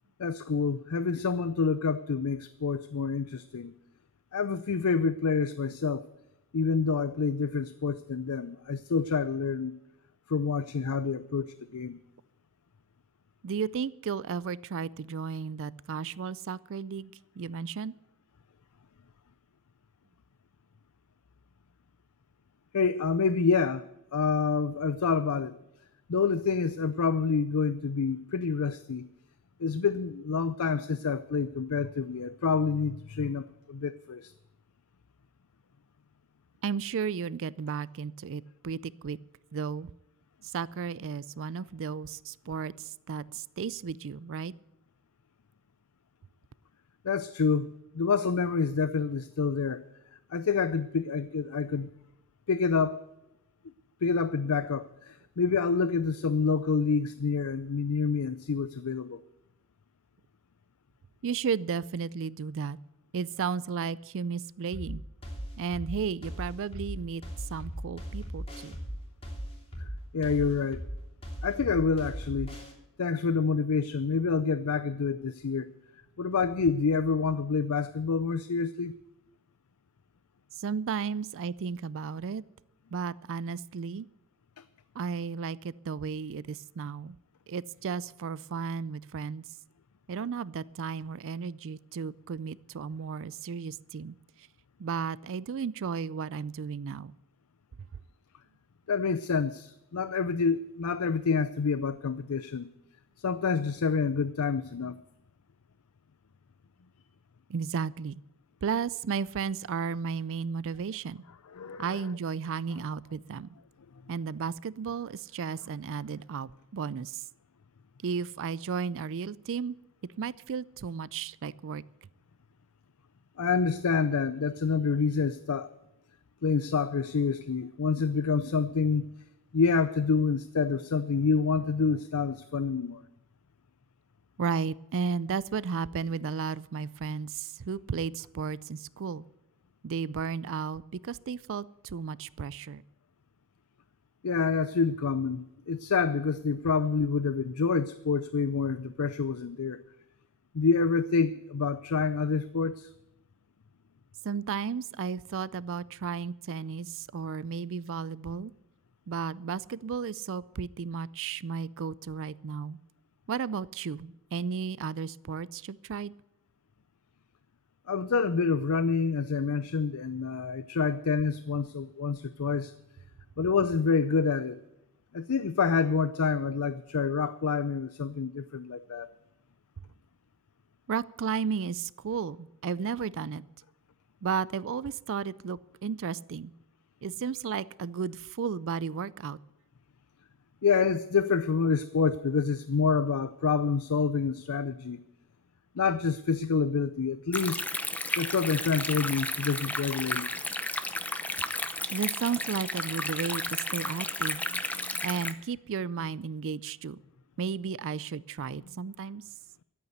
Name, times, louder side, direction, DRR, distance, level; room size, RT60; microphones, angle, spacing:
voice 1, 0.2-3.7 4.3-6.1 6.5-9.8 10.3-12.0 22.7-25.6 26.1-29.1 29.6-34.3 47.0-49.8 50.3-51.9 52.5-53.0 54.0-59.2 69.8-70.9 71.4-72.6 73.0-75.7 76.2-79.0 84.6-84.7 98.9-102.7 103.2-105.0 111.5-112.0 123.4-125.7 126.4-129.1 129.5-133.0 144.2-149.8 150.5-152.9 167.9-172.7 173.4-174.6 175.1-179.1 190.6-195.0 195.7-197.6 198.2-200.3 204.5-204.6, left 5 dB, 75° left, 14 dB, 0.5 m, -27 dB
voice 2, 13.4-17.9 36.6-39.2 39.5-39.9 40.4-44.5 61.2-62.8 63.1-65.0 65.6-68.8 80.6-82.4 82.9-84.1 84.9-87.2 87.5-89.4 90.1-94.2 94.8-97.1 107.5-108.2 108.6-111.2 111.8-113.5 114.1-117.2 118.0-119.8 120.2-121.8 134.4-139.2 139.8-142.8 154.2-158.5 159.1-162.8 163.3-166.1 180.9-183.4 184.2-186.5 187.0-189.4 201.9-204.5 205.0-207.0 207.4-209.2, right 6 dB, 60° right, 20 dB, 0.4 m, -34 dB
sound 1, 64.7-72.7, equal, 25° left, 3.0 m, -38 dB
Stream, 197.3-205.3, left 2 dB, 5° left, 0.7 m, -33 dB
13.5 x 8.6 x 8.0 m, 0.90 s
head